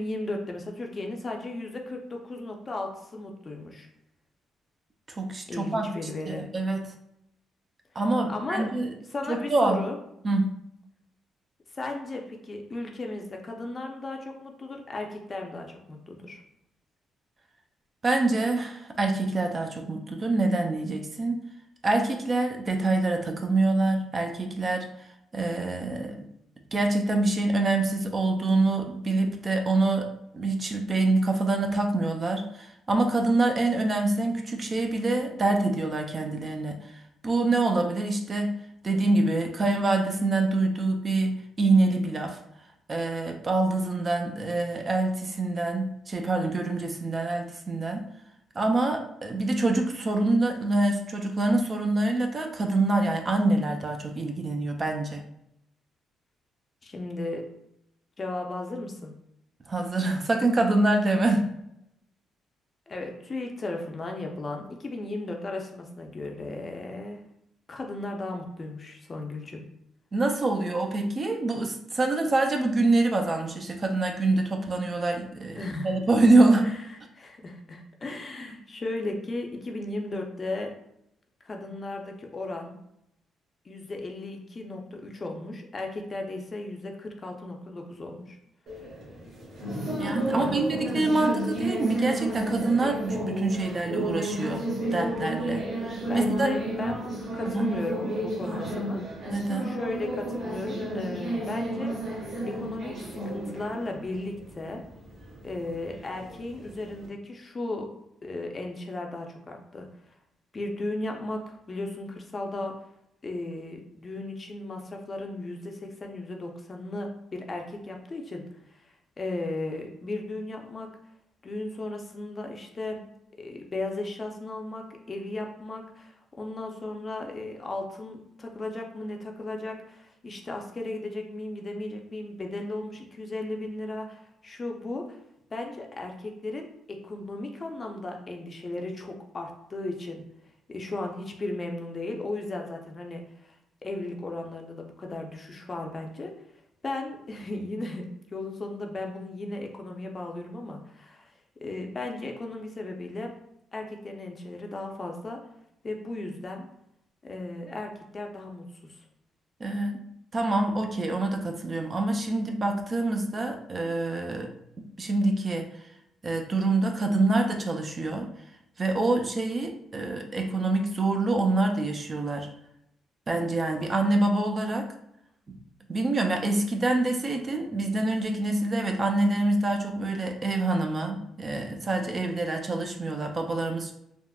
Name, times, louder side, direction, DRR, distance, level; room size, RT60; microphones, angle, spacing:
voice 1, 0.0-3.9 5.5-6.5 8.3-8.7 9.1-10.0 11.7-16.4 56.8-57.4 58.2-59.1 62.9-67.2 67.7-69.6 75.6-76.0 76.6-80.7 81.4-82.8 83.7-88.4 90.3-90.8 96.1-99.0 99.6-102.0 102.5-104.8 105.4-107.9 108.2-109.9 110.5-112.7 113.2-118.4 119.2-120.9 121.4-123.1 123.4-135.2 135.5-140.2 140.7-143.6 143.8-146.3 146.8-151.3 151.6-153.3 153.7-155.4 155.8-156.7 157.2-158.6, left 2 dB, 35° left, 2 dB, 0.5 m, -35 dB
voice 2, 5.1-5.9 6.3-6.9 8.0-8.9 9.3-9.8 10.2-10.6 18.0-21.5 21.8-24.9 25.3-26.3 26.7-36.9 37.2-38.6 38.8-42.4 42.9-48.1 48.6-55.2 59.7-61.5 70.1-75.6 75.8-76.7 90.0-96.5 97.5-97.7 99.3-99.7 159.6-160.1 160.3-164.5 165.0-165.7 166.2-168.3 168.8-172.5 173.3-174.9 175.5-175.6 175.9-183.9, right 2 dB, 35° right, 4 dB, 0.4 m, -26 dB
sound 1, 88.7-107.1, right 1 dB, 70° right, 1.2 m, -32 dB
3.4 x 2.0 x 2.3 m, 0.78 s
cardioid pair, 90°, 0 cm